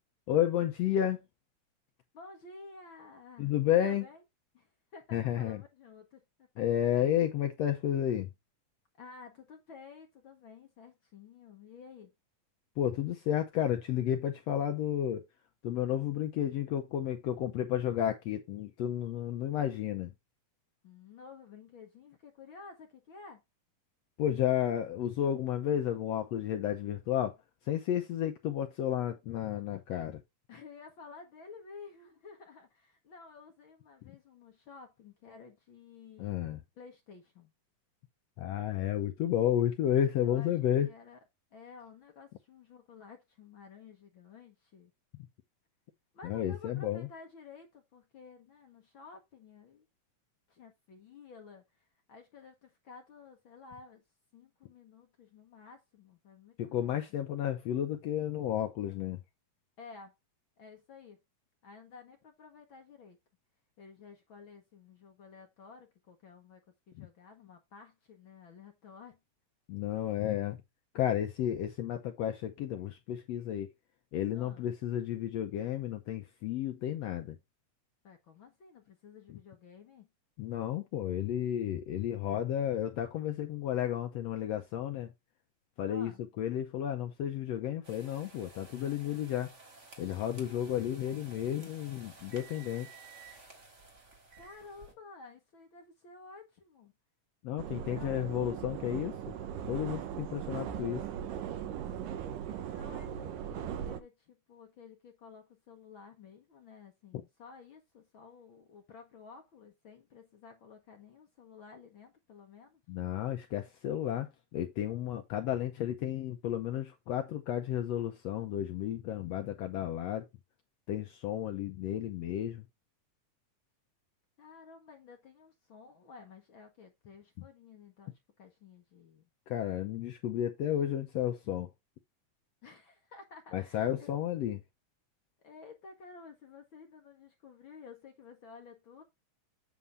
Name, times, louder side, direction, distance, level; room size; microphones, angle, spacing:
voice 1, 0.3-1.2 3.4-4.1 5.1-5.6 6.6-8.3 12.8-15.3 15.6-20.1 24.2-27.4 27.6-30.2 36.2-36.6 38.4-40.9 46.2-47.1 56.6-59.2 67.0-67.1 69.7-70.6 70.9-73.7 74.1-77.4 79.3-79.4 80.4-85.1 85.8-89.5 90.0-92.9 97.4-99.1 99.7-101.0 112.9-120.3 120.9-122.7 129.5-131.7 133.5-134.6, left 11 dB, 75° left, 1.5 m, -32 dB
voice 2, 2.1-4.2 4.5-7.1 9.0-12.1 20.8-23.4 30.5-36.4 36.8-37.5 40.2-40.6 40.8-41.2 41.5-44.9 46.1-49.9 50.5-54.0 54.3-56.9 59.8-60.1 60.6-61.2 61.6-63.2 63.8-66.6 66.9-69.2 74.3-74.7 78.0-80.1 85.9-86.3 94.4-96.9 97.7-98.2 102.5-112.8 124.4-129.3 132.6-134.1 135.4-139.0, left 5 dB, 60° left, 1.3 m, -53 dB
sound 1, 87.8-94.9, right 4 dB, 30° right, 1.3 m, -54 dB
sound 2, 97.6-104.0, right 9 dB, 80° right, 2.5 m, -39 dB
8.3 x 3.5 x 5.5 m
omnidirectional pair, 3.7 m